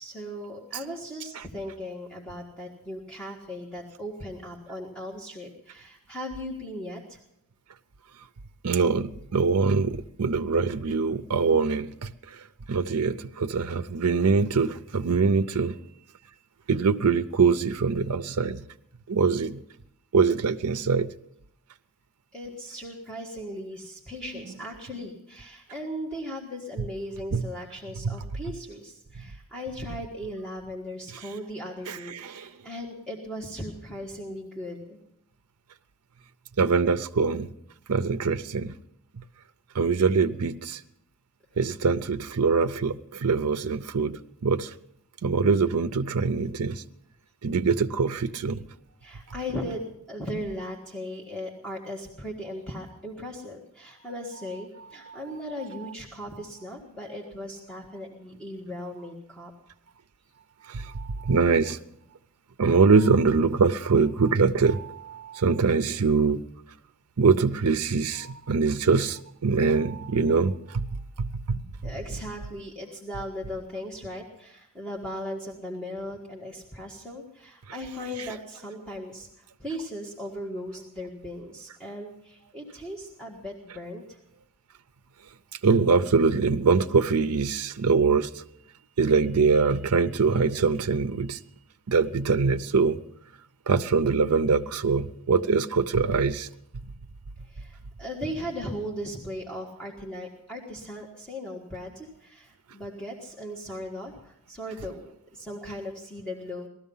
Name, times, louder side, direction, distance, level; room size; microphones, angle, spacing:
voice 1, 0.0-7.2 22.3-35.0 49.0-59.5 71.8-79.3 79.6-84.2 97.5-106.7, equal, 5° left, 1.7 m, -38 dB
voice 2, 8.6-11.9 12.7-15.7 16.7-18.6 19.1-19.6 20.1-21.1 27.3-27.5 28.0-28.2 31.9-32.4 36.6-37.5 37.9-38.7 39.8-40.8 41.6-44.2 44.4-44.7 45.2-46.8 47.4-48.6 60.7-60.8 61.3-61.8 62.6-66.4 67.2-70.9 71.2-71.6 71.8-71.9 78.2-78.3 85.6-88.3 89.0-91.4 91.9-93.0 93.7-96.5, right 4 dB, 85° right, 0.6 m, -23 dB
18.5 x 13.5 x 5.5 m
head